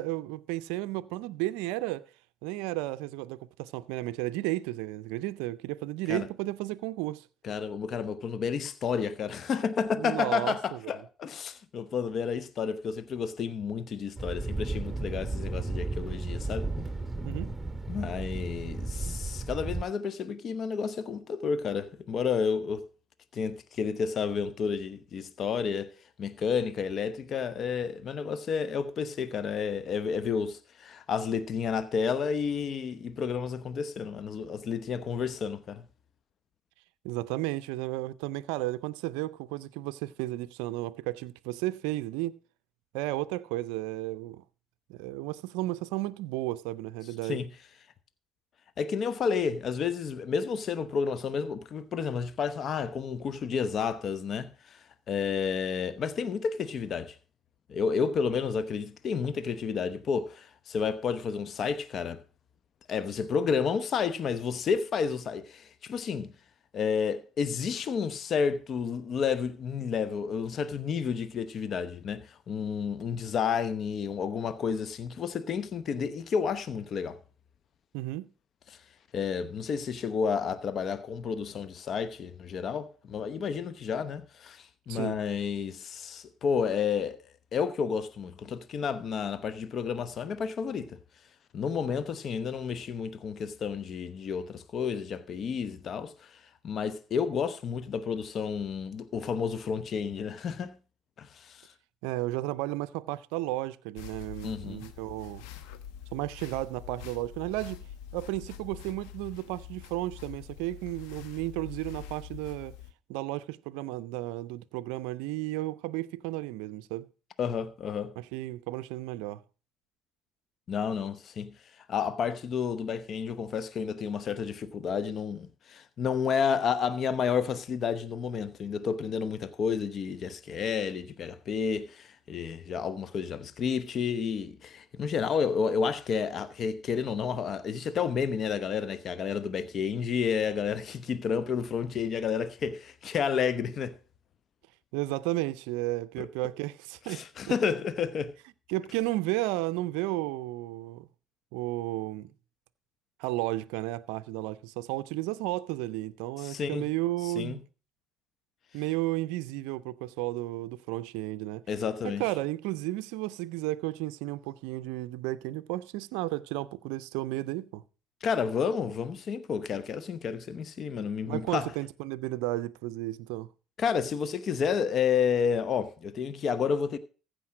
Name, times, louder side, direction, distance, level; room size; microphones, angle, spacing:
voice 1, 0.0-2.0 2.4-7.3 10.0-10.8 17.3-17.5 37.0-42.4 42.9-44.4 44.9-47.4 77.9-78.3 84.9-85.2 102.0-105.4 106.1-107.8 108.1-112.8 113.1-117.1 118.2-119.4 144.9-147.6 148.7-151.1 151.5-152.3 153.2-157.6 158.7-161.6 162.0-167.8 171.3-173.5, right 17 dB, 80° right, 0.4 m, -33 dB
voice 2, 7.4-16.7 17.8-22.9 23.3-25.9 26.2-35.8 47.2-47.5 48.8-57.2 57.7-62.2 62.9-66.3 66.7-77.2 78.7-78.8 79.1-87.2 87.5-91.0 91.5-100.7 101.2-101.7 104.4-104.9 117.4-118.1 120.7-121.6 121.9-144.0 146.2-146.3 147.1-148.3 156.4-156.8 157.4-157.6 161.7-162.2 168.2-171.7 173.8-177.0, left 6 dB, 55° left, 0.9 m, -31 dB
Thunder, 14.2-19.8, right 3 dB, 10° right, 1.9 m, -34 dB
sound 1, 104.0-112.9, left 9 dB, 80° left, 1.0 m, -45 dB
15.0 x 5.1 x 6.2 m
hypercardioid pair, 60°, 0 cm